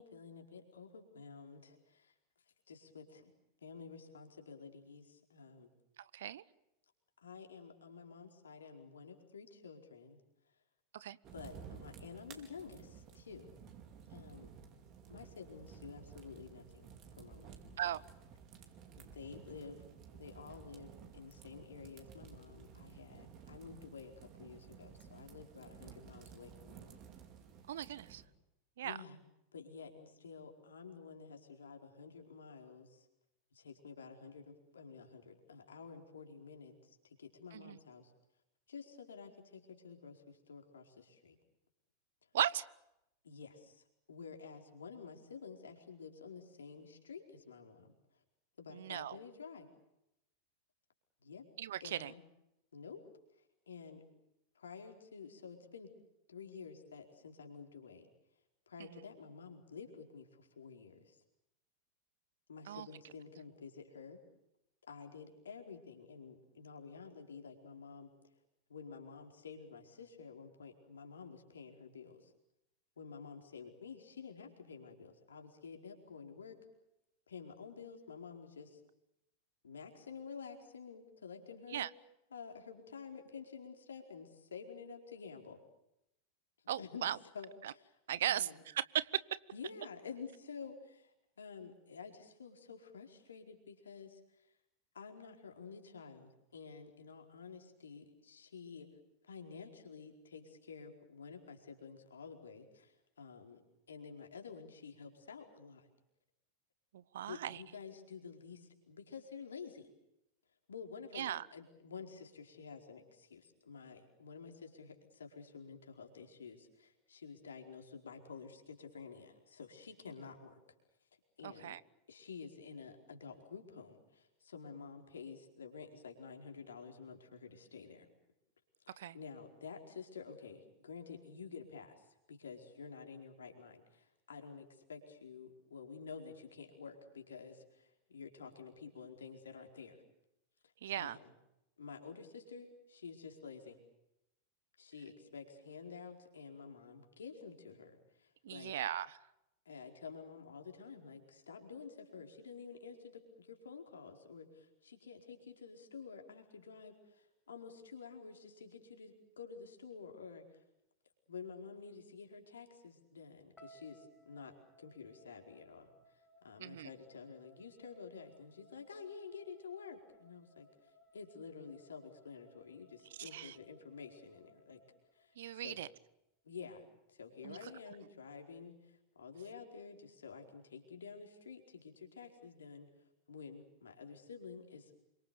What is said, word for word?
feeling a bit overwhelmed just with family responsibilities. Um, Okay. I am on my mom's side, I'm one of three children, Okay. but my, and I'm the youngest too. Um, my siblings do absolutely nothing for my mom. Oh, They live, they all live in the same area as my mom and dad. I moved away a couple years ago, so I live about thirty miles away from them. oh my goodness. Yeah. Yeah, but yet and still, I'm the one that has to drive one hundred miles. It takes me about one hundred, I mean, one hundred, an hour and forty minutes to get to my hmm mom's house, just so that I could take her to the grocery store across the street. What? Yes, whereas one of my siblings actually lives on the same street as my mom, about a five No. minute drive. Yep. You were kidding. And nope. And prior to, so it's been three years that since I moved away. Prior to hmm that, my mom lived with me for four years. My Oh my siblings didn't goodness. come visit her. I did everything. And in all reality, like my mom, when my mom stayed with my sister at one point, my mom was paying her bills. When my mom stayed with me, she didn't have to pay my bills. I was getting up, going to work, paying my own bills. My mom was just maxing and relaxing and collecting her Yeah. uh, her retirement pension and stuff and saving it up to gamble. Oh, wow. So, Um, I guess. um, yeah, and so um, I just feel so frustrated because I'm not her only child, and in all honesty, she financially takes care of one of my siblings all the way, um, and then my other one, she helps out a lot. But Why? you guys do the least because they're lazy. Well, one of them, Yeah. uh, one sister, she has an excuse. My one of my sister ha- suffers from mental health issues. She was diagnosed with bipolar schizophrenia, so she cannot work, Okay. and she is in a adult group home. So my mom pays the rent is like nine hundred dollars a month for her to stay there. Okay. Now, that sister, okay, granted, you get a pass because you're not in your right mind. I don't expect you, well, we know that you can't work because you're talking to people and things that aren't there. Yeah. Um, my older sister, she's just lazy. She expects handouts, and my mom gives them to her. Like, Yeah. and I tell my mom all the time, like, stop doing stuff for her. She doesn't even answer the, your phone calls, or she can't take you to the store. I have to drive almost two hours just to get you to go to the store. Or when my mom needed to get her taxes done, because she's not computer savvy at all. Um, I hmm tried to tell her, like, use TurboTax. And she's like, I can't get it to work. And I was like, it's literally self explanatory. You just enter the information in there. Like, You read so, it yeah. So here and you I click on it. am driving all the way out there just so I can take you down the street to get your taxes done when my other sibling is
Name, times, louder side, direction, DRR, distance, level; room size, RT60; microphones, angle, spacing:
voice 1, 0.0-2.1 2.7-3.3 3.6-5.7 7.2-10.2 11.3-13.5 14.1-14.5 15.1-17.5 19.0-19.8 20.1-27.0 28.8-29.2 29.5-33.1 33.5-38.1 38.7-41.4 43.2-47.9 48.6-49.7 51.2-51.4 51.8-52.2 52.7-53.0 53.7-54.0 54.5-55.9 56.3-58.1 58.7-61.2 62.5-64.2 64.9-68.1 68.7-72.3 73.0-76.6 77.3-78.8 79.6-81.9 82.3-85.6 86.8-87.1 87.3-87.9 88.2-88.6 89.5-91.1 91.4-94.2 94.9-98.9 99.3-103.6 103.9-105.9 107.3-109.9 110.7-120.6 121.4-121.8 122.1-128.1 128.8-132.0 132.3-140.0 140.9-141.3 141.8-143.8 144.8-147.9 148.2-148.7 149.6-160.4 161.3-165.9 166.4-170.7 171.1-174.8 175.1-175.9 176.4-178.8 179.1-182.9 183.3-184.9, left 5 dB, 70° left, 4 dB, 4.7 m, -50 dB
voice 2, 6.0-6.4 10.9-11.2 17.8-18.0 27.7-28.2 28.8-29.0 37.5-37.8 42.3-42.7 48.7-49.2 51.6-52.1 58.8-59.0 62.7-62.9 81.7-81.9 86.7-87.2 87.6-87.7 88.1-89.1 106.9-107.6 111.1-111.5 121.4-121.8 129.0-129.2 140.8-141.2 148.4-149.2 166.6-166.9 173.2-173.6 175.4-175.9 177.4-177.7, right 11 dB, 60° right, 20 dB, 0.9 m, -38 dB
sound 1, 11.2-28.2, right 7 dB, 35° right, 4.7 m, -55 dB
sound 2, 163.6-175.7, equal, 10° left, 4.2 m, -65 dB
28.0 x 25.5 x 6.8 m, 0.86 s
figure-of-eight pair, 90°, 0 cm